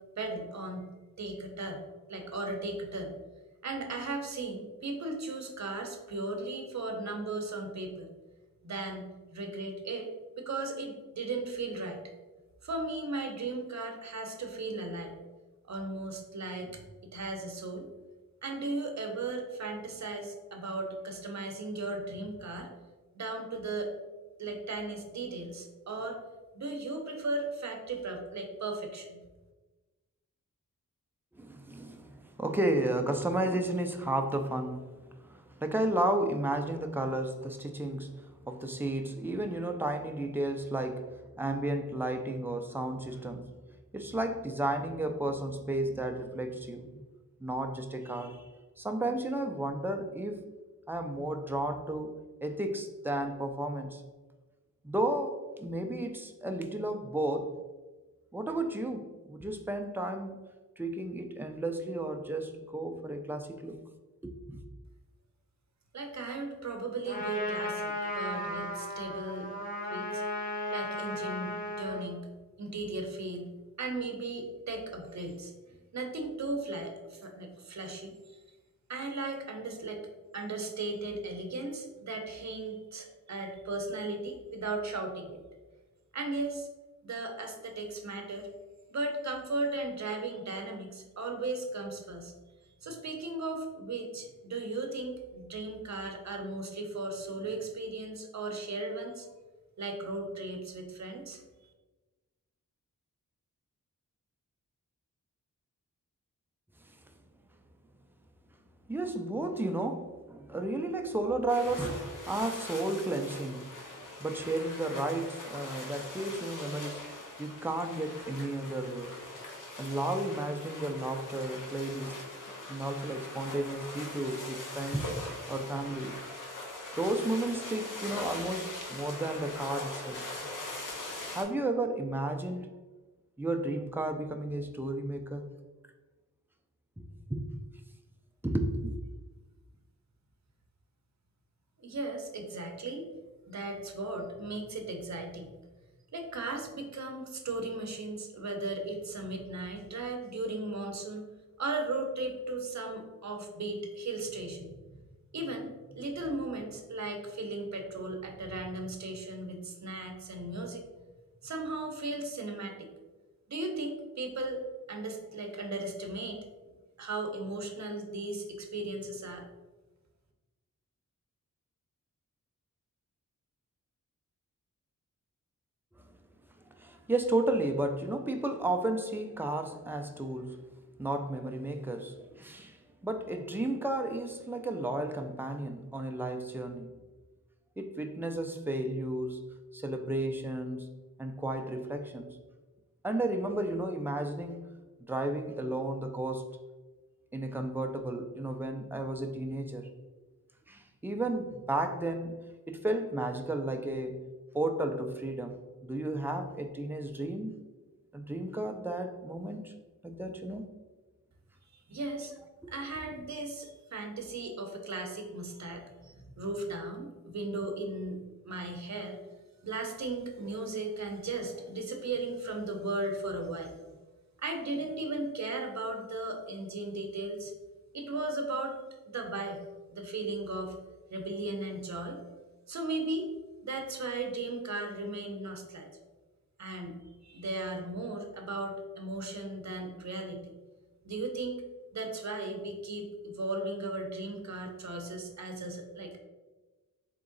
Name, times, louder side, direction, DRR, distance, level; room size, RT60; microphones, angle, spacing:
voice 1, 0.2-1.8 2.1-3.1 3.6-8.1 8.6-9.0 9.3-10.1 10.4-12.0 12.6-15.1 15.7-16.8 17.1-17.9 18.4-22.7 23.1-23.9 24.4-26.2 26.5-29.2 65.9-69.5 69.8-70.2 70.7-72.3 72.6-73.5 73.8-75.5 75.9-78.4 78.9-80.0 80.3-85.4 86.1-86.7 87.0-88.5 88.9-92.3 92.8-99.3 99.8-101.7 141.8-143.1 143.5-145.5 146.1-151.2 151.6-155.0 155.3-160.8 161.4-162.9 163.5-164.6 164.9-166.4 167.0-169.4 211.7-212.3 212.7-219.2 219.6-223.8 224.4-227.5 227.9-228.8 229.1-229.7 229.9-230.7 231.1-232.2 232.7-233.3 233.6-235.9 236.6-240.5 241.0-241.6 241.9-246.2, right 2 dB, 55° right, 3 dB, 0.7 m, -36 dB
voice 2, 31.3-34.8 35.1-43.5 43.9-47.0 47.4-48.4 48.8-50.4 50.9-52.1 52.4-54.0 54.8-57.5 58.3-60.4 60.8-63.8 64.2-64.6 106.9-107.0 108.9-113.7 114.2-119.1 119.8-122.1 122.7-125.1 125.5-126.2 127.0-130.2 131.3-132.7 133.4-135.5 137.3-137.4 138.4-139.0 176.8-180.6 181.0-182.8 183.0-186.9 187.8-189.4 189.7-190.9 191.2-192.3 193.0-194.6 195.1-196.5 197.3-199.9 200.7-202.3 202.7-204.2 204.5-207.6 208.1-209.7 210.0-210.7 212.6-212.7, right 1 dB, 5° right, 5 dB, 0.3 m, -33 dB
Trumpet, 67.0-72.1, left 1 dB, 25° left, 1.0 m, -35 dB
sound 1, 111.5-131.4, left 2 dB, 65° left, 0.9 m, -42 dB
3.6 x 3.0 x 3.8 m, 1.2 s
wide cardioid pair, 110°, 34 cm